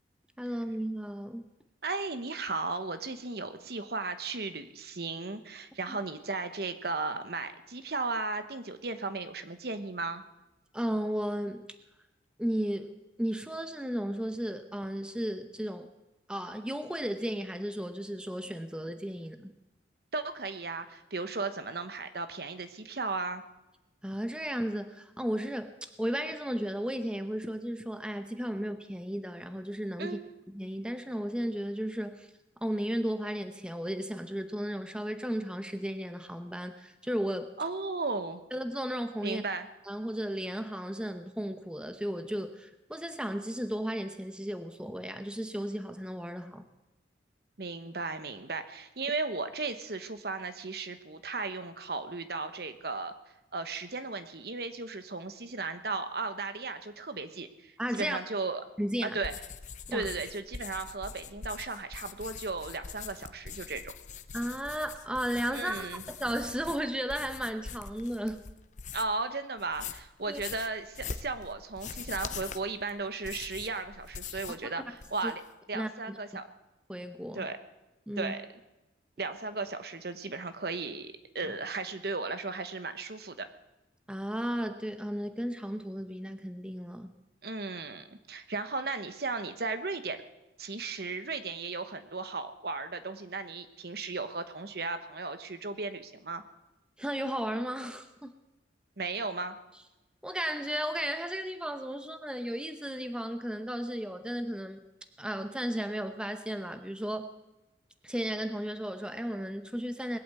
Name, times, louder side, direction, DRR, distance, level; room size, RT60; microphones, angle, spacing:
voice 1, 0.4-1.5 5.9-6.0 10.7-11.6 12.4-12.9 13.2-15.9 16.3-19.5 24.0-30.2 30.5-32.3 32.6-37.5 38.5-39.4 39.9-46.7 57.8-58.2 58.8-59.2 59.9-60.1 64.3-68.5 70.3-70.4 75.2-75.3 75.7-76.2 76.9-77.5 78.1-78.3 81.5-81.6 84.1-87.1 97.0-98.3 100.2-104.8 105.2-107.3 108.0-110.2, equal, 5° right, 8 dB, 0.8 m, -34 dB
voice 2, 1.8-10.2 20.1-23.4 30.0-30.3 37.6-38.4 39.2-39.7 47.6-53.1 53.5-58.6 59.0-59.3 59.9-63.9 65.5-66.0 68.9-75.4 75.7-76.5 77.3-77.6 78.2-78.4 79.2-83.5 87.4-90.2 90.6-96.4 99.0-99.6, right 3 dB, 55° right, 10 dB, 1.1 m, -35 dB
Writing on Paper, 59.2-69.2 69.6-74.7 74.9-75.5, left 6 dB, 40° left, 0.6 m, -43 dB
20.0 x 8.7 x 8.2 m, 0.99 s
head